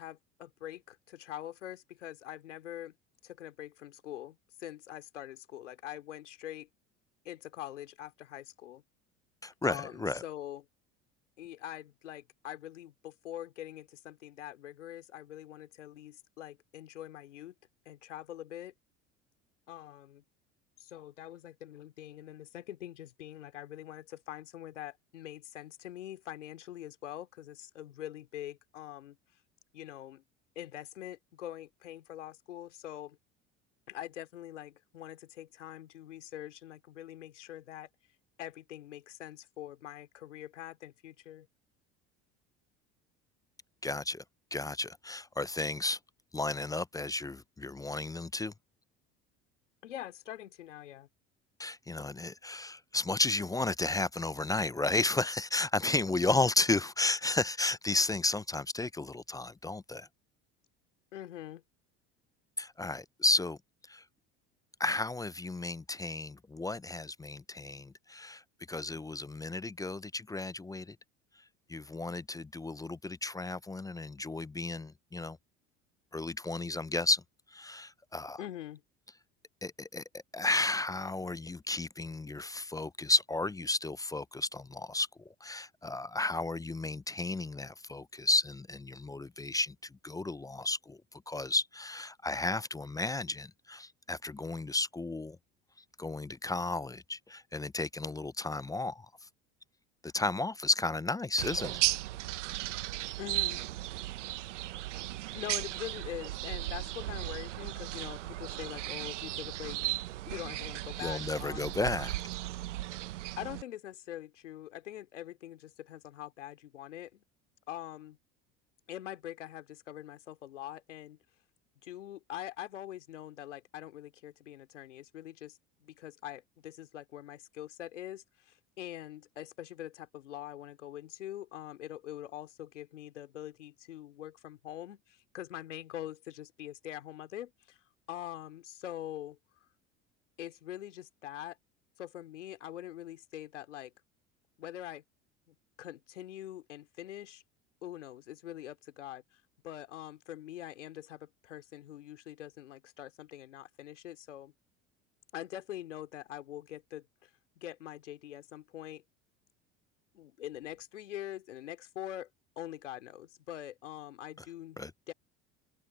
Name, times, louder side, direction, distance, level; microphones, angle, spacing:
voice 1, 0.0-2.9 3.2-6.7 7.2-8.8 9.6-10.6 11.4-17.5 17.8-18.7 19.7-20.2 20.8-29.2 29.7-30.2 30.5-33.2 33.9-37.9 38.4-41.5 49.8-51.1 61.1-61.6 78.4-78.8 103.2-103.6 105.3-109.8 110.3-111.7 113.4-117.2 117.7-118.2 118.9-121.2 121.8-137.8 138.1-139.4 140.4-141.6 142.0-143.9 144.6-145.0 145.5-147.4 147.8-149.2 149.6-154.5 155.3-157.3 157.6-159.0 160.1-162.3 162.6-164.8 165.1-165.2, left 12 dB, 85° left, 3.0 m, -44 dB
voice 2, 9.4-10.2 43.8-44.2 44.5-46.0 46.3-48.5 51.6-60.1 62.6-63.6 63.9-64.0 64.8-68.4 68.7-71.0 71.7-75.4 76.1-77.2 77.5-78.4 79.6-80.0 80.3-89.8 90.0-91.0 91.3-95.4 96.0-99.1 100.0-101.8 111.0-112.2 164.8-164.9, left 2 dB, 10° left, 0.5 m, -33 dB
sound 1, 101.4-113.6, right 16 dB, 85° right, 1.0 m, -36 dB
hypercardioid pair, 75°, 35 cm